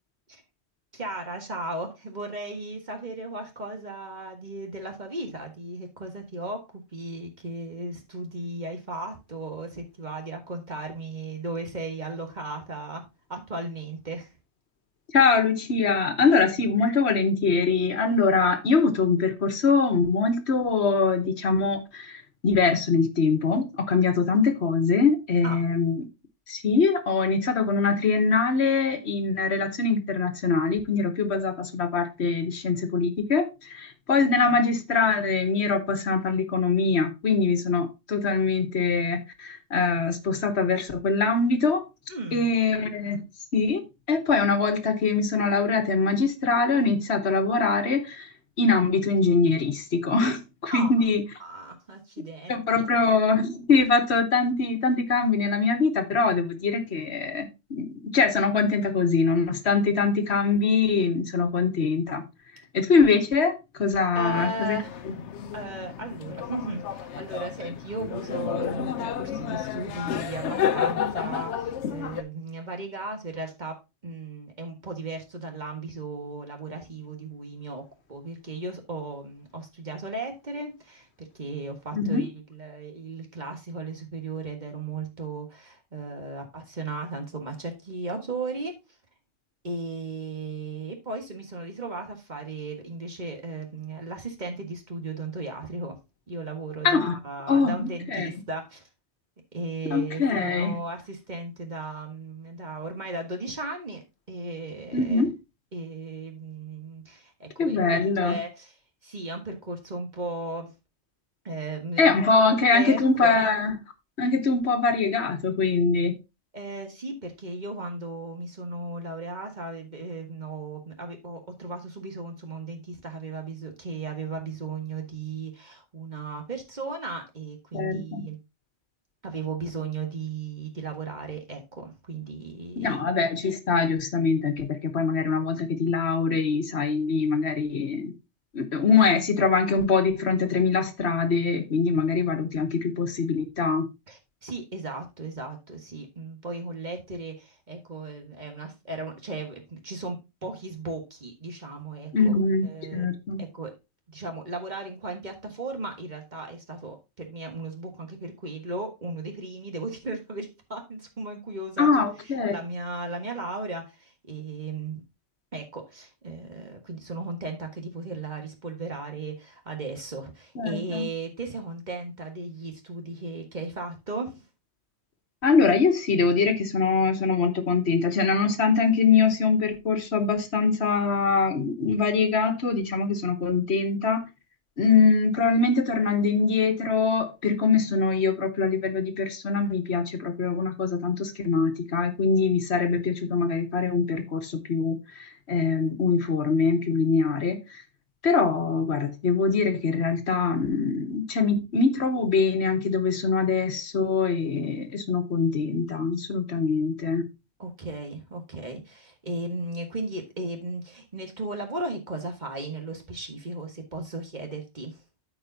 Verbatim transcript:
Chiara, ciao, vorrei sapere qualcosa di- della tua vita, di che cosa ti occupi, che studi hai fatto, se ti va di raccontarmi dove sei allocata attualmente. Ciao Lucia, allora sì, molto volentieri. Allora, io ho avuto un percorso molto, diciamo, diverso nel tempo, ho cambiato tante cose. Ah, ehm, sì, ho iniziato con una triennale in relazioni internazionali, quindi ero più basata sulla parte di scienze politiche. Poi nella magistrale mi ero appassionata all'economia, quindi mi sono totalmente eh, spostata verso quell'ambito. mm, E sì, e poi una volta che mi sono laureata in magistrale ho iniziato a lavorare in ambito ingegneristico, quindi ah, ho accidenti. proprio sì, fatto tanti, tanti cambi nella mia vita, però devo dire che cioè, sono contenta così, nonostante i tanti cambi sono contenta. E tu invece cosa, cosa hai Eh, fatto? eh, allora, allora, senti, io ho avuto un percorso di studi abbastanza eh, variegato, in realtà mh, è un po' diverso dall'ambito lavorativo di cui mi occupo, perché io ho, ho studiato lettere, perché ho fatto Mhm. il, il classico alle superiori ed ero molto eh, appassionata, insomma, a certi autori. E poi so- mi sono ritrovata a fare invece ehm, l'assistente di studio odontoiatrico. Io lavoro Ah, da, da oh, un ok, dentista ok. e sono assistente da, mm, da- ormai da dodici anni e, Mhm. e, mm, ecco, Che il tutto bello. è, sì, è un percorso un po' Eh, ehm, un po' anche, anche tu un po', diverso. anche tu un po' variegato, quindi. Eh, sì, perché io quando mi sono laureata eh, beh, no, ave- ho, ho trovato subito insomma, un dentista che aveva, biso- che aveva bisogno di una persona e Certo. quindi avevo bisogno di, di lavorare, ecco, No, quindi vabbè, ci sta giustamente, anche perché poi magari una volta che ti laurei, sai, lì magari uno è- si trova anche un po' di fronte a tremila strade, quindi magari valuti anche più possibilità. sì, esatto, esatto, sì. Mm, Poi con lettere, ecco, eh, è una, era un- cioè, eh, ci sono pochi sbocchi, diciamo, ecco. Mhm, Eh, certo. ecco, diciamo, lavorare in qua in piattaforma in realtà è stato per me uno sbocco anche per quello, uno dei primi, devo dire la verità, insomma, in cui ho usato Ah, ok. la mia, la mia laurea. E, mm, ecco, eh, quindi sono contenta anche di poterla rispolverare adesso. Certo. E te sei contenta degli studi che, che hai fatto? Allora, io sì, devo dire che sono, sono molto contenta, cioè nonostante anche il mio sia un percorso abbastanza variegato, diciamo che sono contenta. Mm, probabilmente tornando indietro, per come sono io proprio a livello di persona, mi piace proprio una cosa tanto schematica e quindi mi sarebbe piaciuto magari fare un percorso più ehm, uniforme, più lineare. Però, guarda, ti devo dire che in realtà, mh, cioè, mi, mi trovo bene anche dove sono adesso e, e sono contenta, assolutamente. Ok, ok. E, quindi ehm, nel tuo lavoro che cosa fai nello specifico, se posso chiederti?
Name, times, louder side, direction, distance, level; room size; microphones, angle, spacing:
voice 1, 0.9-14.4 25.4-25.6 34.4-34.6 42.1-42.5 50.7-50.9 51.4-52.8 64.1-65.0 65.5-89.0 89.6-96.0 96.3-98.8 99.5-105.3 105.7-108.7 109.0-110.7 111.4-113.4 116.5-128.4 129.2-133.0 144.1-152.4 152.6-153.1 153.4-153.7 154.1-161.9 162.2-165.0 165.5-174.5 207.6-215.0, right 2 dB, 40° right, 1.7 m, -36 dB
voice 2, 15.1-26.1 26.5-41.8 42.3-43.2 43.5-48.3 48.6-51.2 52.5-62.2 62.7-64.8 81.9-82.2 96.8-97.2 97.5-98.3 99.9-100.7 104.9-105.3 107.6-108.4 112.0-113.7 114.2-116.1 127.7-128.2 132.8-138.1 138.5-143.9 152.1-152.7 152.9-153.4 161.8-162.6 170.6-171.0 175.4-184.2 184.8-197.8 198.2-207.3, left 4 dB, 70° left, 1.3 m, -23 dB
sound 1, 64.3-72.2, left 9 dB, 85° left, 1.0 m, -31 dB
13.0 x 4.9 x 2.7 m
omnidirectional pair, 1.2 m